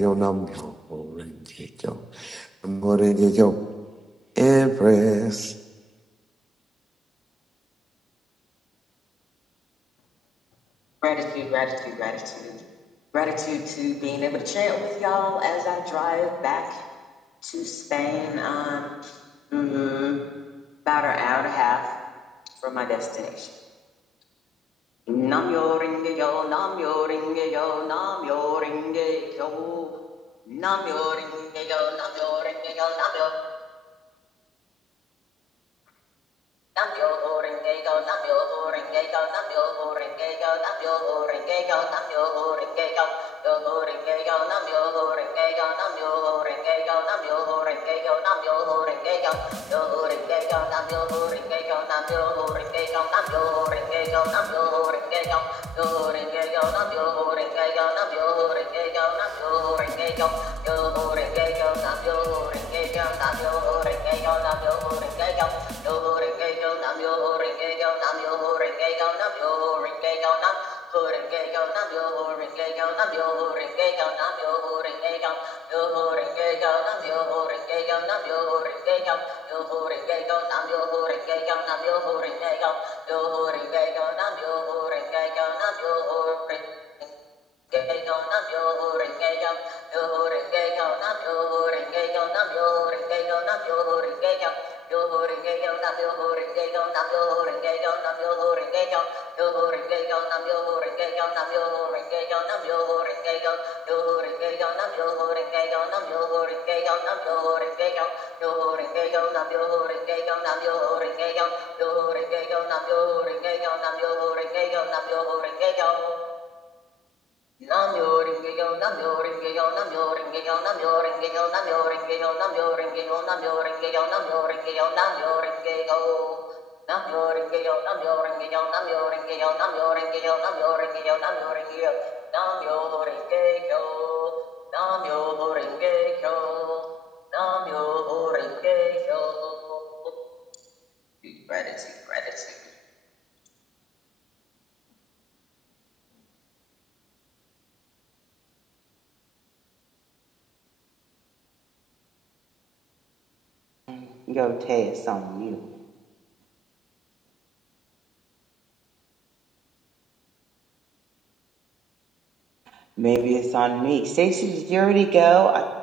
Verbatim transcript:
有那么人节奏，那么人节奏 ，Empress。Gratitude, gratitude, gratitude. Gratitude to being able to chant with y'all as I drive back to Spain. Um, mm-hmm, about an hour and a half from my destination. Nam yo ringe yo, nam yo ringe yo, nam yo ringe yo. Nam yo ringe yo, nam yo ringe yo, nam yo. Nam yo ringe yo, nam yo ringe yo, nam yo ringe yo, nam yo ringe yo, nam yo ringe yo, yo ringe yo, nam yo ringe yo, nam yo ringe yo, nam yo ringe yo, nam yo ringe yo, yo ringe yo, nam yo ringe yo, nam yo ringe yo, nam yo ringe yo, nam yo ringe yo, yo ringe yo, nam yo ringe yo, nam yo ringe yo, nam yo ringe yo, yo ringe yo, nam yo ringe yo, nam yo ringe yo, nam yo ringe yo, yo ringe yo, nam yo ringe yo, nam yo ringe yo, nam yo ringe yo, nam ringe yo, nam yo ringe yo, nam yo ringe yo, nam yo ringe yo, yo ringe yo, nam yo ringe yo, nam yo ringe yo, yo ringe yo, nam yo ringe yo, nam yo ringe yo, yo ringe yo, nam yo ringe yo, nam yo ringe yo, nam yo ringe yo, yo ringe yo, nam yo ringe yo, nam yo ringe yo, nam yo ringe yo. Yo ringe yo, nam yo ringe yo, nam yo ringe yo, nam yo ringe yo, yo ringe yo, nam yo ringe yo, nam yo ringe yo, nam yo ringe yo, yo ringe yo, nam yo ringe yo, nam yo ringe yo, nam yo ringe yo, yo ringe yo, nam yo ringe yo, nam yo ringe yo, yo ringe yo, nam yo ringe yo, nam yo ringe yo, nam yo ringe yo. Nam yo ringe yo, nam yo ringe yo, nam yo ringe yo, nam yo ringe yo, nam yo ringe yo, nam yo ringe yo, nam yo ringe yo, nam yo ringe yo, nam yo ringe yo. Nam yo ringe yo, nam yo ringe yo, nam yo ringe yo, nam yo ringe yo, nam yo ringe yo, nam yo ringe yo, nam yo ringe yo, nam yo ringe yo, nam yo ringe yo. Gratitude, gratitude. Yo, Tay, it's on you. Maybe it's on me. Stacey, did you already go? I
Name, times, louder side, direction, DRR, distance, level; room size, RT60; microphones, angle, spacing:
voice 1, 0.0-3.6 4.4-5.5, right 2 dB, 15° right, 9 dB, 1.9 m, -22 dB
voice 2, 11.0-12.6 13.1-16.8 17.4-19.2 19.5-20.2 20.9-21.8 22.6-23.5 25.1-29.9 30.5-33.3 36.8-86.6 87.0-87.1 87.7-94.5 94.9-116.1 117.6-126.4 126.9-134.3 134.7-136.9 137.3-140.1 141.2-142.6, left 7 dB, 85° left, 4 dB, 3.7 m, -25 dB
sound 1, 49.2-66.0, right 3 dB, 40° right, 2.0 m, -40 dB
voice 3, 153.9-155.6 163.0-165.6, right 7 dB, 75° right, 7 dB, 2.4 m, -21 dB
25.0 x 17.5 x 8.5 m, 1.4 s
cardioid pair, 90°, 0 cm